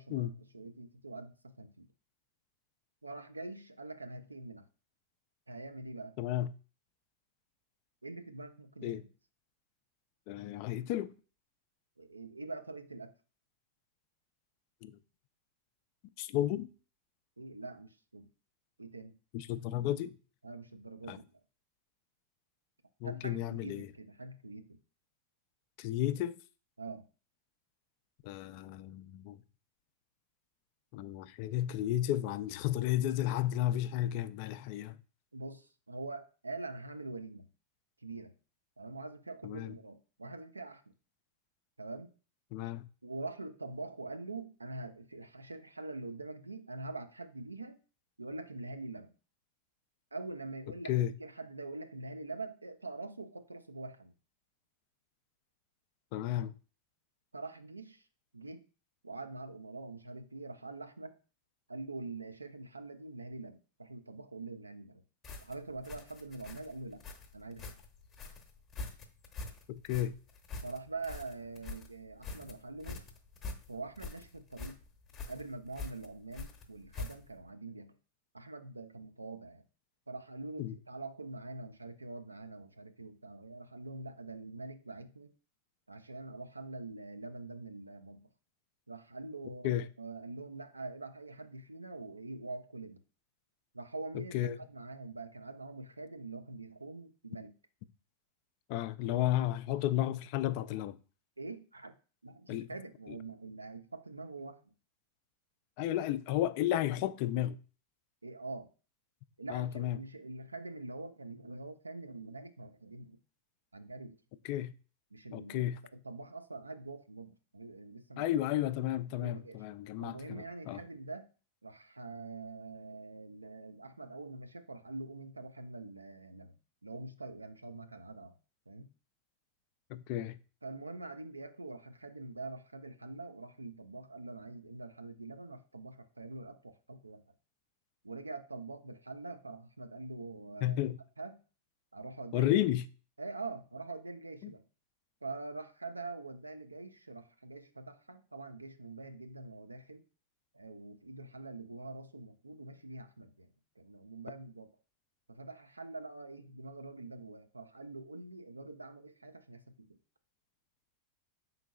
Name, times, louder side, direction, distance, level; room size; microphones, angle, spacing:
voice 1, 0.0-1.9 3.0-4.7 5.5-6.2 8.0-9.0 12.0-13.1 17.4-18.3 18.8-19.2 20.4-21.3 23.0-24.8 26.8-27.1 35.3-37.5 38.0-38.3 38.8-40.8 41.8-42.1 43.0-47.8 48.2-49.1 50.1-54.1 57.3-58.1 58.3-58.7 59.0-61.2 61.7-65.0 65.4-67.0 67.3-67.8 70.6-73.0 73.7-74.8 75.3-78.0 78.3-79.6 80.1-85.3 85.9-88.3 88.9-93.0 93.7-97.5 101.4-101.9 102.2-104.7 105.8-105.9 108.2-108.7 109.4-113.2 113.7-114.2 115.1-118.3 119.2-119.7 120.0-121.3 121.6-126.6 126.8-128.4 128.7-128.9 130.6-137.2 138.0-140.8 141.2-141.4 141.9-142.5 143.2-144.6 145.2-150.0 150.5-153.5 153.8-154.7 155.3-160.0, right 3 dB, 80° right, 0.4 m, -44 dB
voice 2, 6.2-6.5 8.8-9.0 10.3-11.1 14.8-14.9 16.2-16.7 19.3-20.1 21.1-21.2 23.0-23.9 25.8-26.4 28.2-29.4 30.9-35.0 39.4-39.7 42.5-42.8 50.9-51.1 56.1-56.5 69.7-70.2 80.6-80.8 89.6-89.8 94.1-94.6 98.7-101.0 102.5-102.7 105.8-107.6 109.5-110.0 114.4-114.7 115.3-115.8 118.2-120.8 129.9-130.4 140.6-141.0 142.3-142.9 144.4-144.5, left 13 dB, 45° left, 0.3 m, -32 dB
sound 1, 65.2-77.5, left 3 dB, 25° left, 0.8 m, -45 dB
5.2 x 3.8 x 2.2 m
figure-of-eight pair, 90°, 0 cm